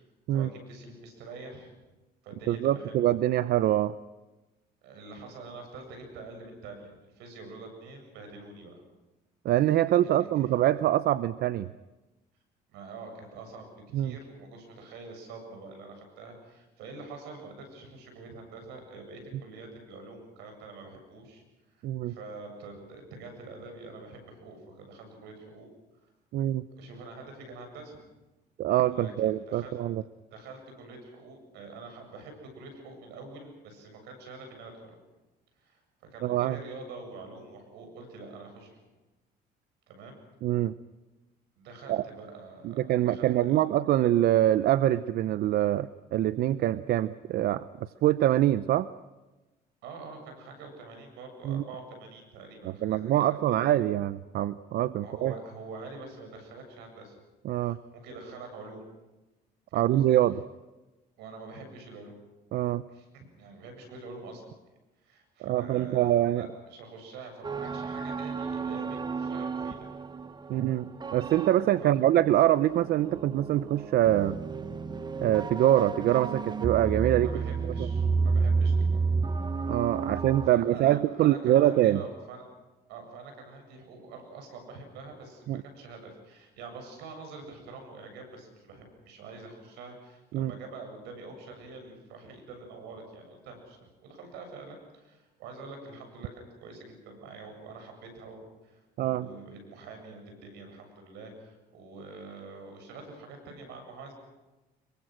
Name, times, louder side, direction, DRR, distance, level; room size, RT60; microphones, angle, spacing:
voice 1, 0.3-1.7 2.2-3.1 4.8-8.8 10.0-10.5 12.7-21.4 21.7-25.7 26.8-28.0 28.9-29.8 30.3-35.0 35.6-38.8 39.9-40.2 41.6-43.6 49.8-53.1 53.5-53.7 55.0-57.2 57.9-58.9 59.7-60.2 61.2-62.2 62.9-64.6 65.0-69.9 71.8-71.9 77.2-79.1 80.5-82.5 82.9-104.1, right 3 dB, 85° right, 4 dB, 7.8 m, -46 dB
voice 2, 2.5-4.0 9.4-11.7 13.9-14.2 21.8-22.1 26.3-26.7 28.6-30.0 36.2-36.6 40.4-40.7 41.9-42.0 42.6-48.9 51.4-51.6 52.6-55.3 57.4-57.8 59.7-60.4 62.5-62.8 65.4-66.4 70.5-74.4 75.2-77.3 77.8-77.9 79.7-82.0 85.5-85.6 90.3-90.5 99.0-99.3, right 13 dB, 70° right, 15 dB, 0.7 m, -24 dB
sound 1, 67.4-80.5, right 4 dB, 25° right, 1.0 m, -31 dB
27.0 x 22.5 x 6.3 m, 1.1 s
cardioid pair, 110°, 17 cm